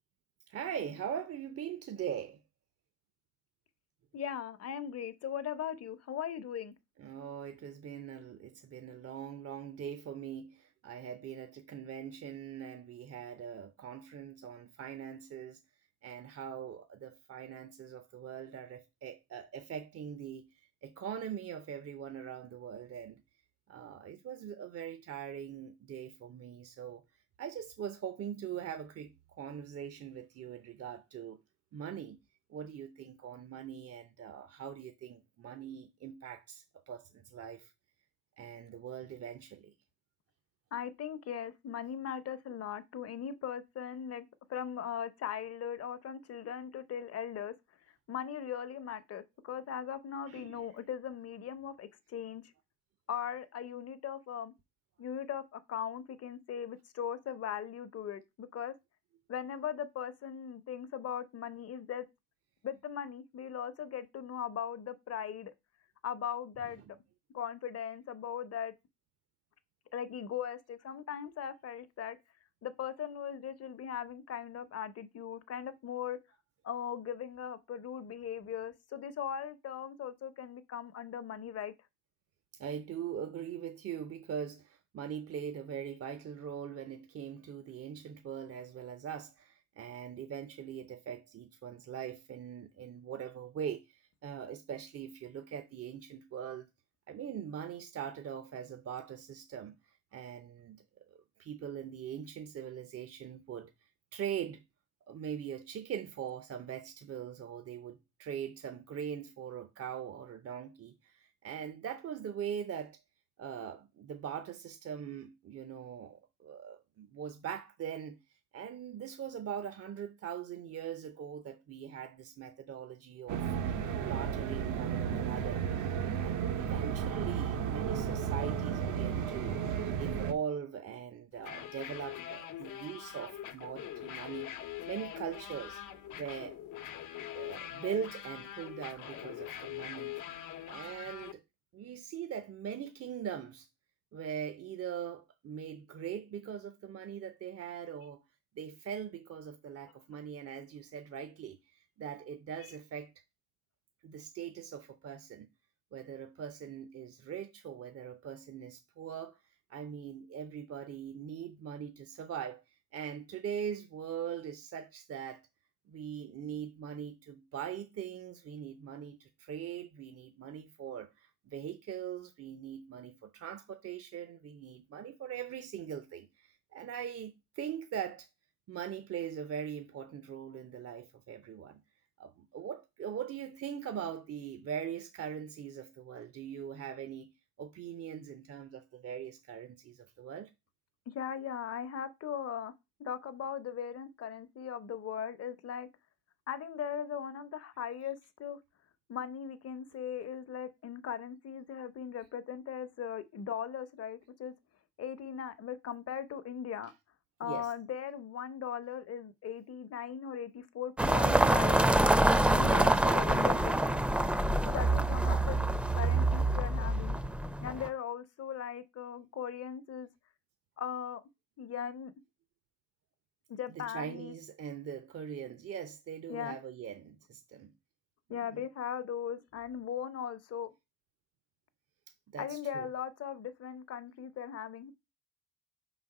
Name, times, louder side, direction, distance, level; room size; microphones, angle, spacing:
voice 1, 0.5-2.4 7.0-15.6 16.0-20.4 20.8-23.2 23.7-27.0 27.4-31.4 31.7-32.2 32.5-37.7 38.4-39.7 50.3-50.6 82.6-96.7 97.1-99.8 100.1-100.8 101.4-103.7 104.1-104.6 105.1-113.0 113.4-118.2 118.5-123.5 124.0-129.6 130.0-134.5 134.8-135.8 136.2-136.6 137.4-140.1 140.7-141.4 141.7-143.7 144.1-148.2 148.6-153.1 154.0-155.5 155.9-159.4 159.7-162.6 162.9-165.4 165.9-178.3 178.7-181.8 182.2-187.3 187.6-190.5 207.4-207.7 212.3-213.3 223.8-227.7 228.3-228.6 232.3-232.9, right 8 dB, 50° right, 0.7 m, -41 dB
voice 2, 4.1-6.7 40.7-44.2 44.5-47.5 48.1-52.4 53.1-54.5 55.0-58.7 59.3-62.1 62.6-65.5 66.0-66.8 67.3-68.7 69.9-72.2 72.6-76.2 76.6-81.7 152.6-152.7 191.1-192.7 193.0-195.9 196.5-198.6 199.1-204.5 205.0-206.9 207.4-211.9 212.6-212.9 213.1-214.0 214.6-215.7 215.9-217.2 217.6-220.1 220.8-221.2 221.6-222.1 223.5-224.3 226.3-226.5 228.3-230.7 232.4-234.9, left 8 dB, 55° left, 0.8 m, -39 dB
sound 1, 123.3-130.3, right 8 dB, 80° right, 0.9 m, -33 dB
sound 2, 131.3-141.3, left 11 dB, 85° left, 0.9 m, -43 dB
sound 3, 211.0-217.9, right 1 dB, 5° right, 0.5 m, -26 dB
5.1 x 4.1 x 4.8 m
cardioid pair, 90°, 30 cm